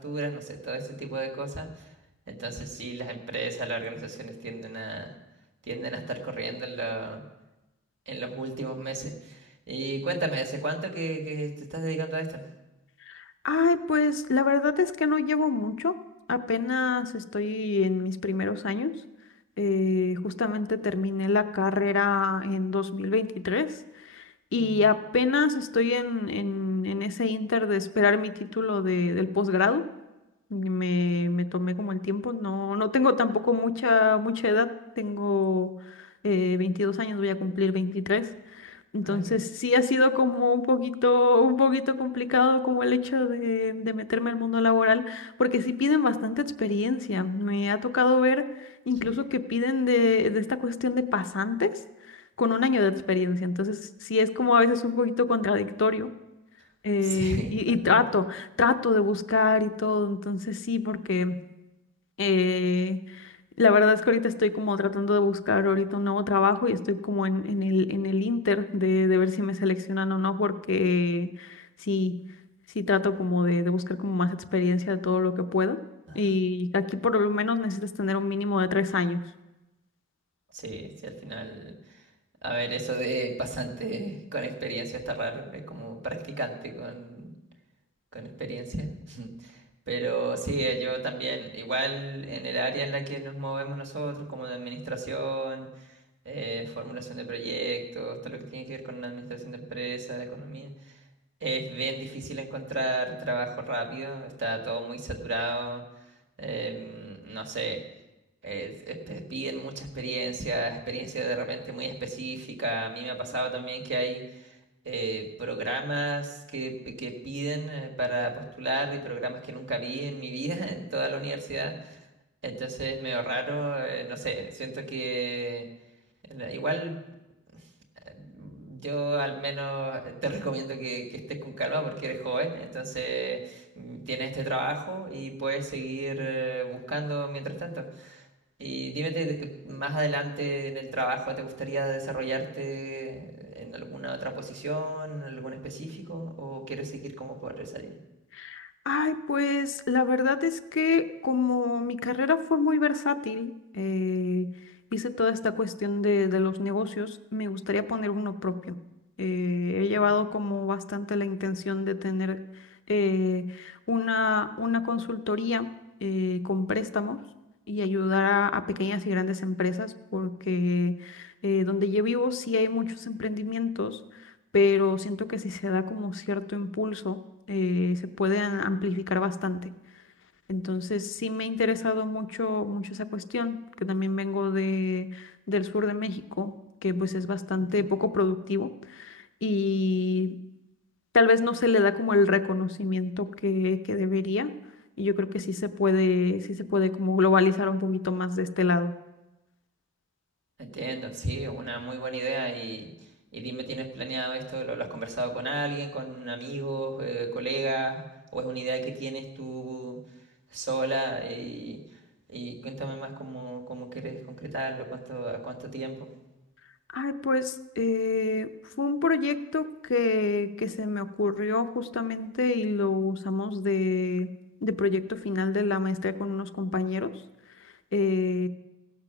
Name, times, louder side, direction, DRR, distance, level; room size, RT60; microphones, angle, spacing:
voice 1, 0.0-1.9 2.3-5.1 5.6-7.2 8.1-12.4 24.6-24.9 39.0-39.4 49.0-49.1 57.1-58.0 76.1-76.3 80.5-81.8 82.4-87.3 88.1-95.7 96.3-100.7 101.4-105.8 106.4-107.8 108.4-114.6 114.9-122.0 122.4-125.7 126.3-126.9 128.1-138.3 138.6-148.0 159.9-160.0 187.6-187.9 200.6-202.9 203.3-208.0 208.3-210.0 210.5-211.8 212.3-216.1, right 2 dB, 60° right, 3 dB, 1.6 m, -33 dB
voice 2, 13.1-15.9 16.3-18.9 19.6-23.7 24.1-24.2 24.5-29.8 30.5-34.7 35.0-35.7 36.0-38.3 38.6-51.7 52.1-56.1 56.8-61.4 62.2-63.3 63.6-72.1 72.7-75.8 76.1-79.2 148.3-154.5 154.9-158.8 159.2-162.4 162.9-165.7 166.0-167.2 167.7-174.0 174.5-177.2 177.5-179.6 180.5-186.5 186.8-190.4 191.1-194.5 195.0-198.9 216.9-218.5 218.8-224.3 224.6-227.1 227.9-228.5, left 4 dB, 65° left, 11 dB, 0.6 m, -26 dB
16.5 x 6.9 x 6.0 m, 0.99 s
head